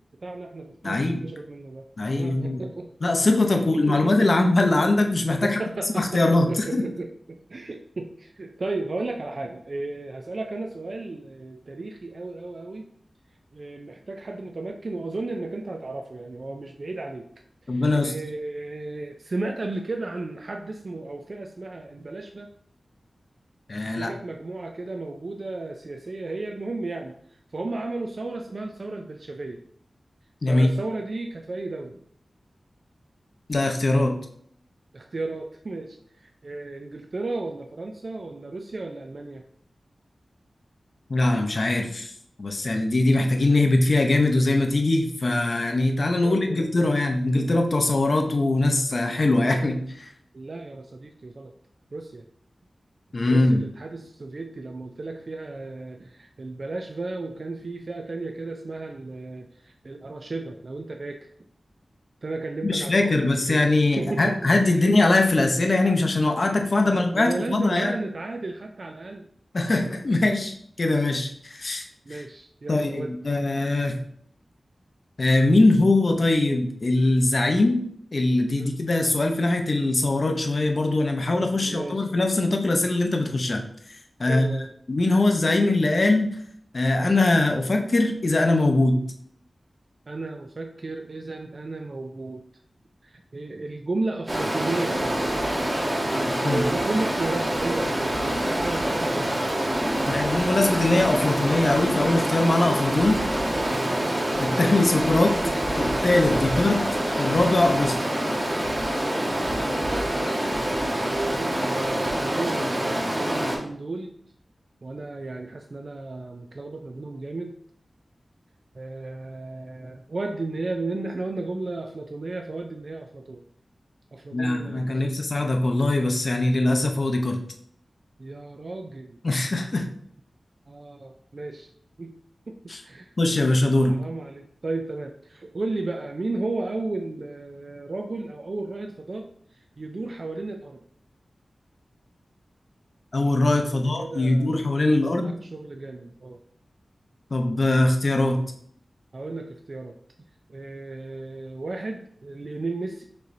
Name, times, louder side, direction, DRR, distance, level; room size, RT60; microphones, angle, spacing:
voice 1, 0.2-1.9 2.1-2.9 3.6-4.4 5.4-12.9 13.5-17.3 17.6-22.5 24.0-27.1 27.5-29.6 30.4-32.0 34.9-39.4 46.2-46.7 50.3-51.5 51.9-52.3 53.3-61.3 62.2-64.9 66.8-69.3 72.1-73.1 78.5-78.8 81.3-82.1 84.2-84.7 90.1-92.4 93.0-95.2 96.1-99.6 103.7-105.0 105.4-105.6 106.5-106.8 109.5-110.7 111.0-114.1 114.8-117.5 118.7-123.4 124.1-125.2 128.2-129.2 130.7-131.7 132.0-132.1 132.5-133.1 133.9-140.8 143.6-144.6 144.9-146.4 149.1-150.0 150.5-153.0, right 2 dB, 55° right, 4 dB, 0.4 m, -34 dB
voice 2, 0.8-1.2 2.0-2.6 3.0-5.6 6.0-6.8 17.7-18.1 23.7-24.1 30.4-30.7 33.5-34.2 41.1-42.1 42.4-50.1 53.1-53.6 62.6-68.0 69.5-72.2 72.7-74.0 75.2-77.9 78.1-83.6 84.2-84.5 84.9-86.3 86.7-89.1 96.4-96.7 100.1-103.2 104.4-105.4 105.8-106.8 107.2-108.0 124.3-127.4 129.2-129.9 132.7-132.8 133.2-134.0 143.1-145.3 147.3-148.4, left 2 dB, 55° left, 4 dB, 0.6 m, -22 dB
Stream, 94.3-113.6, right 1 dB, 35° right, 1.4 m, -26 dB
6.6 x 3.0 x 2.6 m, 0.65 s
wide cardioid pair, 70°, 0 cm